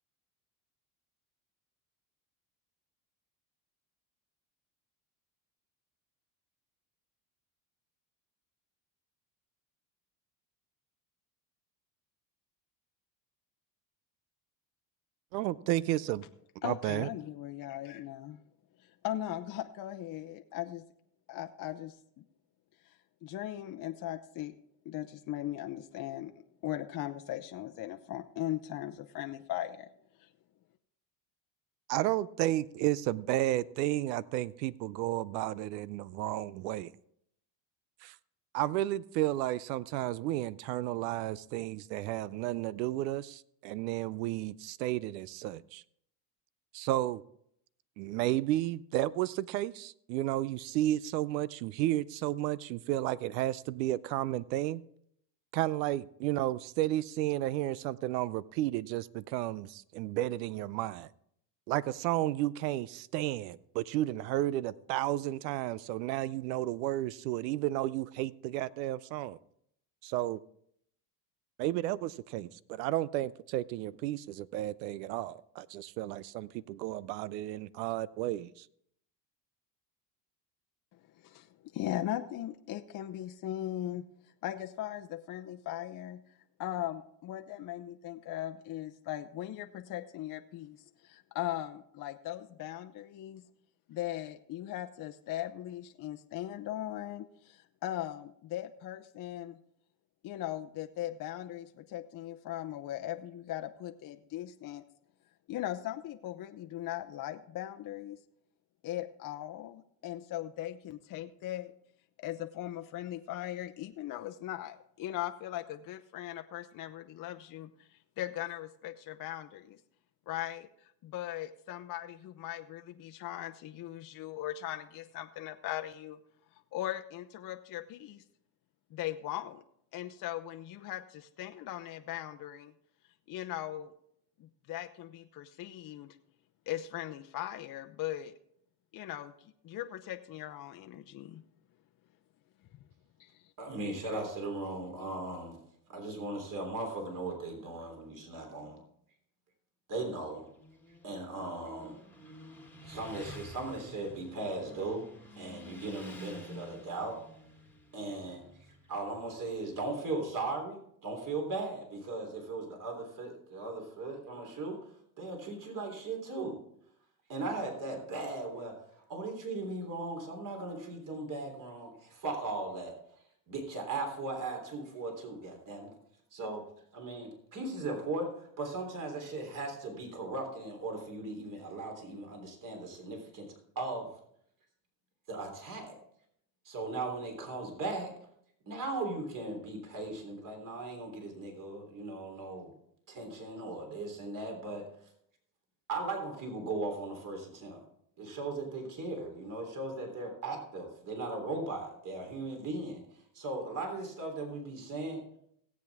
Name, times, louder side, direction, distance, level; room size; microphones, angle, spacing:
voice 1, 15.3-16.3 16.6-17.1 31.9-36.9 38.0-38.2 38.5-45.8 46.7-47.2 48.0-54.8 55.5-61.1 61.7-69.4 70.0-70.4 71.6-78.7, right 15 dB, 90° right, 0.6 m, -32 dB
voice 2, 16.6-18.4 18.8-20.8 21.3-22.2 22.9-23.0 23.2-24.6 24.8-26.3 26.6-29.9 30.2-30.3 81.2-84.1 84.4-86.2 86.6-93.5 93.9-99.6 100.2-104.8 105.5-108.2 108.8-111.7 112.2-119.8 120.3-126.2 126.7-128.2 128.9-129.6 129.9-132.7 133.3-133.9 134.4-136.2 136.7-138.3 138.9-141.4 143.2-143.4, left 13 dB, 45° left, 0.7 m, -39 dB
voice 3, 143.6-145.6 145.9-148.8 149.9-150.5 151.0-152.0 152.8-155.1 155.4-157.2 157.9-158.4 158.9-164.8 165.2-166.6 167.3-168.7 169.1-173.0 173.5-175.9 176.3-176.6 176.9-184.1 185.3-186.0 186.7-188.1 188.7-192.7 193.1-194.9 195.9-197.8 198.2-203.0 203.3-205.2, right 2 dB, 40° right, 3.5 m, -38 dB
Motorcycle, 150.2-160.0, equal, 5° left, 1.7 m, -51 dB
17.0 x 8.3 x 3.5 m
supercardioid pair, 100°, 49 cm